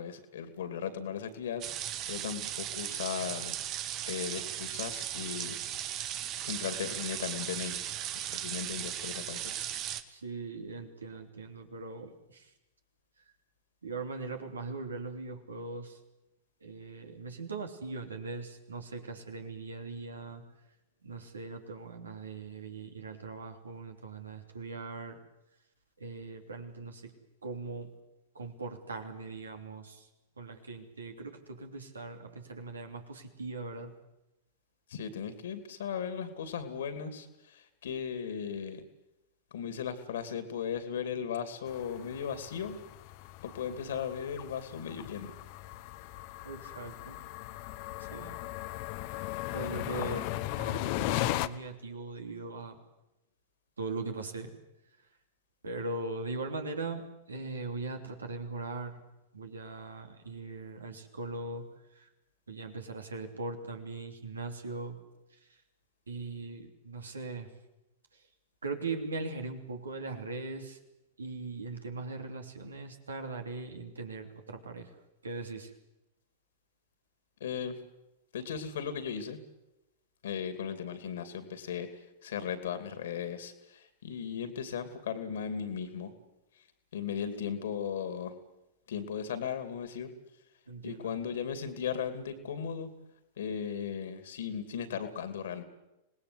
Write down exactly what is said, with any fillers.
pues, el volver a tomar esa actividad, pero tampoco usar eh, excusas y centrarte únicamente en ello. Simplemente yo por esa parte. Sí, entiendo, entiendo, pero de igual manera, por más de volver los videojuegos, eh, me siento vacío, ¿entendés? No sé qué hacer en mi día a día, no sé, no tengo ganas de ir al trabajo, no tengo ganas de estudiar, eh, realmente no sé cómo comportarme, digamos, con la gente. Creo que tengo que empezar a pensar de manera más positiva, ¿verdad? Sí, tenés que empezar a ver las cosas buenas que, como dice la frase, puedes ver el vaso medio vacío o puedes empezar a ver el vaso medio lleno. Exacto. Sí. Muy negativo debido a todo lo que pasé. Pero de igual manera, eh, voy a tratar de mejorar, voy a ir al psicólogo, voy a empezar a hacer deporte también, gimnasio, y no sé, creo que me alejaré un poco de las redes y en temas de relaciones tardaré en tener otra pareja. ¿Qué decís? Eh, de hecho, eso fue lo que yo hice. Eh, con el tema del gimnasio empecé, cerré todas mis redes y empecé a enfocarme más en mí mismo. Y me di el tiempo, tiempo de sanar, vamos a decir. Y cuando ya me sentía realmente cómodo, eh, sin, sin estar buscando real,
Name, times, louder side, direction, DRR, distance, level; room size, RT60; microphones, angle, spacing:
voice 1, 0.0-3.6 4.1-5.5 6.4-7.8 8.1-9.5 34.9-38.8 39.5-42.8 43.4-45.3 77.4-77.8 78.3-79.4 80.2-81.9 82.2-86.1 86.9-88.3 88.9-90.1 90.8-92.9 93.4-95.6, left 7 dB, 65° left, 10 dB, 2.8 m, -37 dB
sound 1, 1.6-10.0, right 11 dB, 40° right, 1.4 m, -37 dB
voice 2, 10.1-12.5 13.8-16.0 16.6-20.4 21.0-25.2 26.0-27.1 27.4-27.9 28.3-30.1 30.4-33.9 46.4-47.2 48.0-48.4 49.0-49.2 49.5-50.3 50.6-52.8 53.8-54.5 55.6-59.0 59.3-61.6 61.9-62.1 62.5-65.0 65.3-65.6 66.1-67.5 68.1-68.3 68.6-70.8 71.2-74.9 75.2-75.7 90.7-91.1, right 3 dB, 80° right, 4 dB, 3.0 m, -40 dB
sound 2, 41.7-51.5, left 17 dB, 50° left, 1.0 m, -37 dB
26.0 x 19.5 x 8.1 m, 0.93 s
figure-of-eight pair, 95°, 0 cm